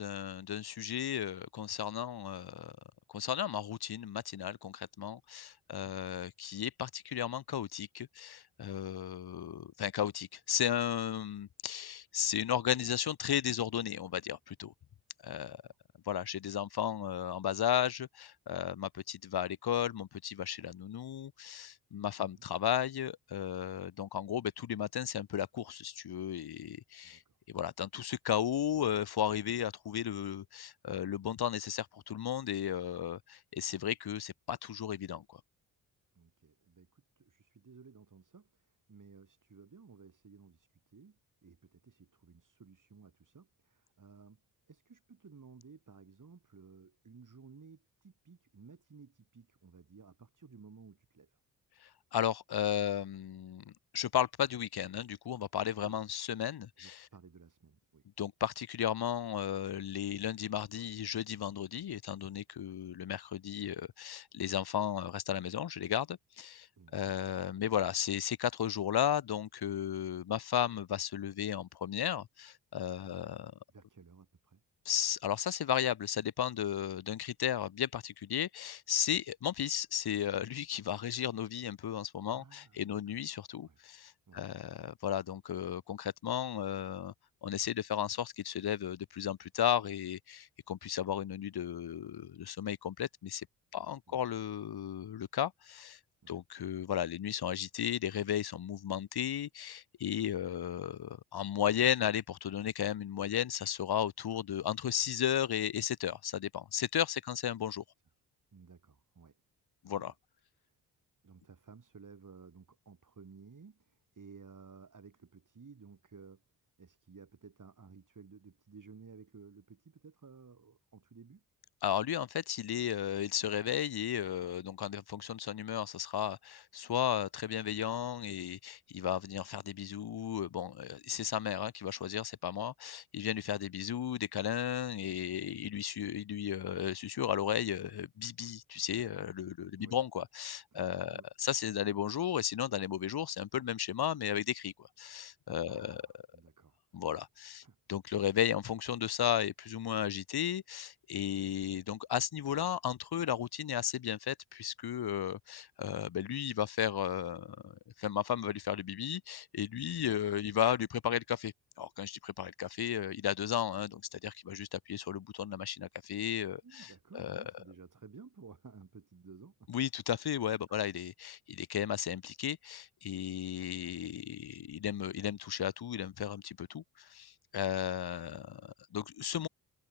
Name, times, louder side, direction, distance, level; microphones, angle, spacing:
voice 1, 0.0-2.7 3.1-14.7 15.2-15.6 16.1-27.2 27.5-35.4 51.8-57.1 58.2-66.7 66.9-73.5 74.8-87.1 87.4-93.5 93.7-96.0 96.3-107.8 109.8-110.1 121.8-146.0 146.9-147.6 147.9-167.4 169.7-179.5, left 10 dB, 55° left, 1.6 m, -34 dB
voice 2, 15.4-15.8 22.2-22.3 27.0-27.3 36.1-41.2 41.4-44.4 44.7-51.4 55.8-56.0 56.8-58.1 66.8-67.1 73.0-73.2 73.7-74.6 82.3-83.2 83.6-83.8 84.3-84.4 93.8-94.3 96.2-96.4 107.6-107.7 108.5-109.4 109.9-110.1 111.2-116.4 116.8-121.4 139.8-140.0 140.7-140.8 141.1-141.3 145.7-147.0 147.6-147.8 166.6-169.7 170.7-170.8, right 5 dB, 40° right, 6.2 m, -56 dB
hypercardioid pair, 40°, 45 cm